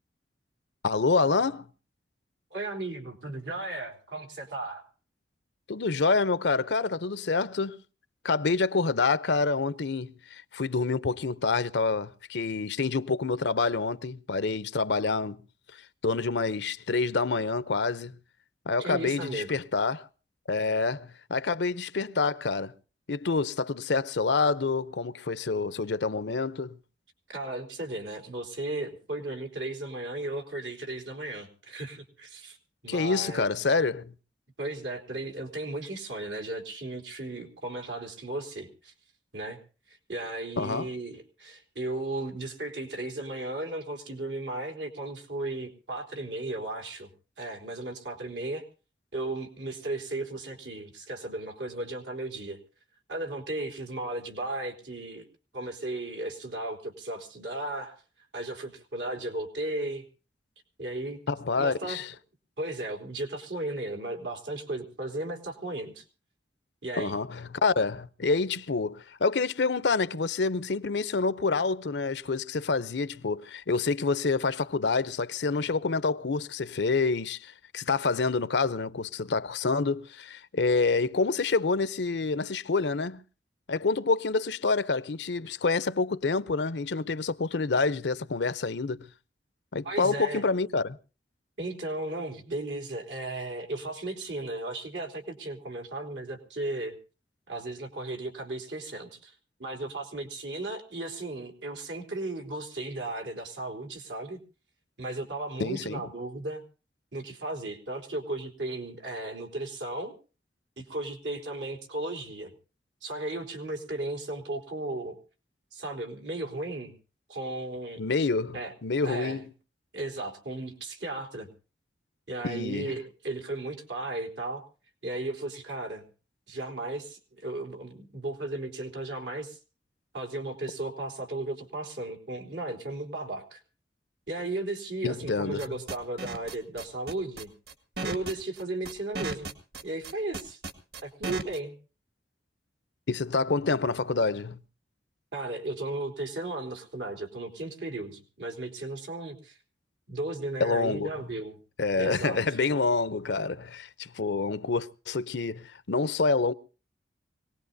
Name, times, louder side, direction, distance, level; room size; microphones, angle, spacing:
voice 1, 0.8-1.7 5.7-7.8 8.2-15.4 16.0-18.2 18.7-20.1 20.5-22.7 23.1-26.7 32.9-34.1 40.6-40.9 61.3-62.1 67.0-83.2 83.7-89.1 89.7-91.0 105.6-106.0 118.0-118.6 118.8-119.5 122.4-122.9 135.0-135.6 143.1-144.6 150.6-151.1 151.8-156.5, left 4 dB, 80° left, 0.7 m, -27 dB
voice 2, 2.5-4.8 18.8-19.6 27.3-32.6 32.8-33.5 34.6-38.9 39.3-39.6 39.9-47.1 47.4-48.6 49.1-52.6 53.1-55.2 55.5-58.0 58.3-60.1 60.8-61.2 61.6-62.0 62.6-66.0 66.8-67.2 89.8-90.4 91.6-97.0 97.5-104.4 105.0-106.6 107.1-110.1 110.8-112.5 113.0-115.2 115.7-117.0 117.3-118.0 118.5-118.7 119.0-119.4 119.9-121.5 122.3-124.6 125.0-126.0 126.5-129.6 130.1-133.6 134.3-137.5 138.0-139.5 139.8-140.6 141.0-141.8 145.3-149.6 150.1-151.6 152.0-152.6, right 2 dB, 85° right, 3.5 m, -35 dB
sound 1, 135.6-141.6, right 3 dB, 60° right, 1.7 m, -35 dB
25.0 x 18.5 x 2.7 m
head